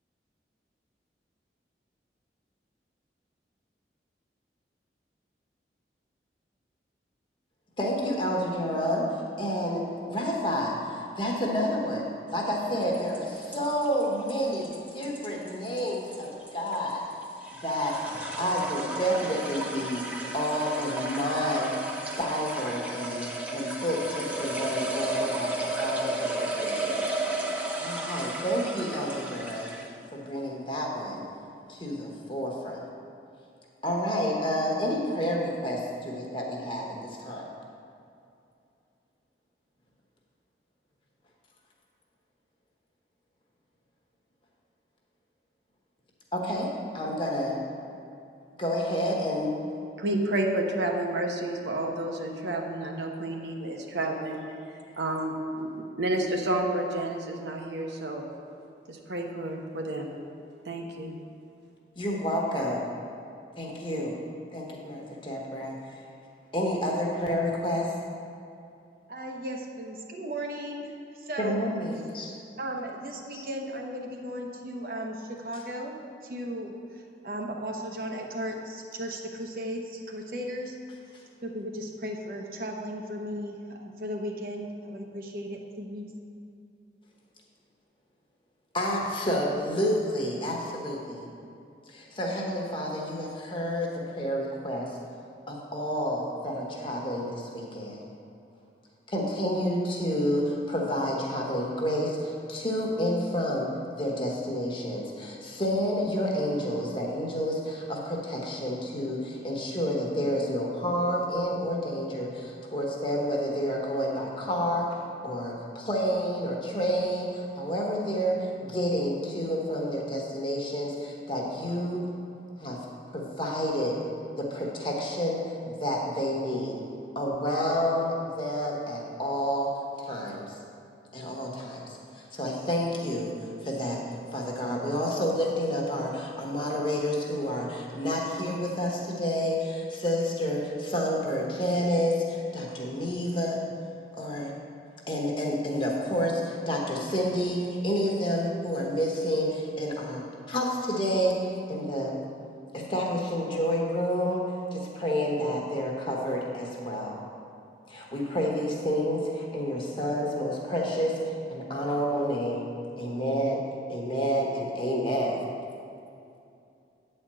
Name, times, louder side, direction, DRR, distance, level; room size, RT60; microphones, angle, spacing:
voice 1, 7.8-9.1 9.4-12.1 12.3-17.0 17.6-18.0 18.4-20.1 20.3-21.7 22.2-23.3 23.5-27.0 27.8-29.7 30.1-31.2 31.7-32.8 33.8-37.5 46.3-47.6 48.6-49.6 62.0-62.9 63.6-64.2 64.5-66.0 66.5-67.9 71.4-72.4 73.3-73.4 88.7-91.3 91.9-95.0 95.5-98.1 99.1-103.7 104.0-114.9 115.2-122.0 122.6-122.8 123.1-124.0 124.4-126.8 127.1-129.7 130.0-130.6 131.1-131.8 132.1-133.3 133.6-134.0 134.3-143.6 144.2-144.5 145.1-152.2 152.7-157.2 157.9-162.7 163.0-163.6 163.9-165.4, equal, 30° left, -2 dB, 1.2 m, -29 dB
sound 1, 12.8-30.0, right 2 dB, 10° right, 0.7 m, -33 dB
voice 2, 50.0-54.5 55.0-58.3 58.9-60.1 60.6-61.2, right 1 dB, 85° right, 2 dB, 1.0 m, -30 dB
voice 3, 69.1-71.6 72.6-76.0 76.2-80.7 81.4-86.1, equal, 55° right, 1 dB, 1.0 m, -36 dB
9.3 x 4.4 x 7.5 m, 2.6 s
head